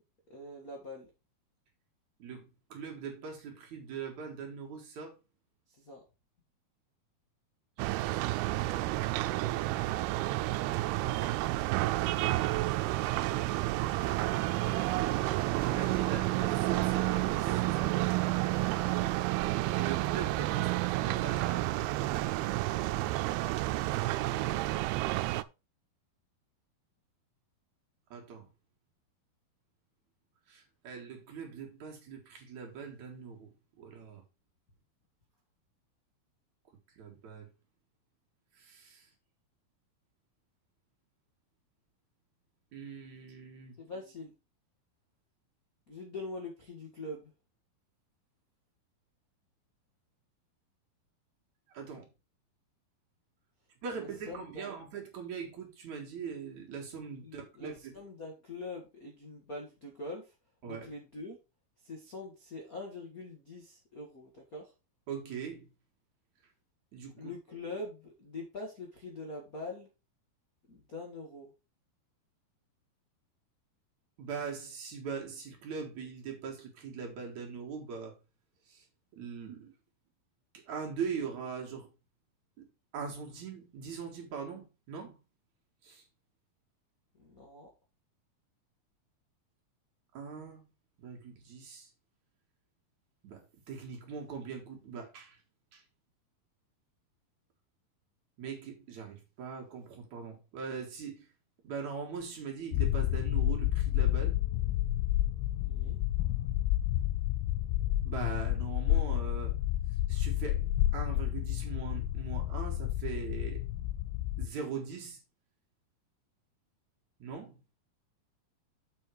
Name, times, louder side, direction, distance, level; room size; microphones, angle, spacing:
voice 1, 0.3-1.1 5.7-6.0 18.9-19.1 24.3-24.6 43.8-44.3 45.9-47.3 53.9-54.7 57.2-60.3 60.6-61.4 61.8-64.7 67.1-69.9 70.7-71.5 87.2-87.7 105.6-106.0, left 2 dB, 65° left, 0.8 m, -44 dB
voice 2, 2.2-5.2 7.8-9.6 11.0-11.4 15.6-18.0 19.8-21.9 28.1-28.5 30.5-34.2 37.0-37.5 38.5-39.1 42.7-43.8 51.7-52.1 53.8-57.9 60.6-60.9 65.1-65.7 66.9-67.3 74.2-78.2 78.7-78.8 79.1-79.7 80.5-81.9 82.6-82.7 82.9-85.2 85.8-86.0 90.1-90.6 91.0-91.9 93.2-95.4 95.7-95.8 98.4-101.3 101.6-104.4 108.0-109.6 110.1-113.6 114.4-115.2 117.2-117.6, right 6 dB, 55° right, 2.8 m, -41 dB
sound 1, 7.8-25.4, right 17 dB, 90° right, 2.5 m, -30 dB
nuclear rain slower-bass, 102.7-114.5, left 14 dB, 85° left, 2.5 m, -30 dB
7.5 x 5.4 x 4.6 m
omnidirectional pair, 4.4 m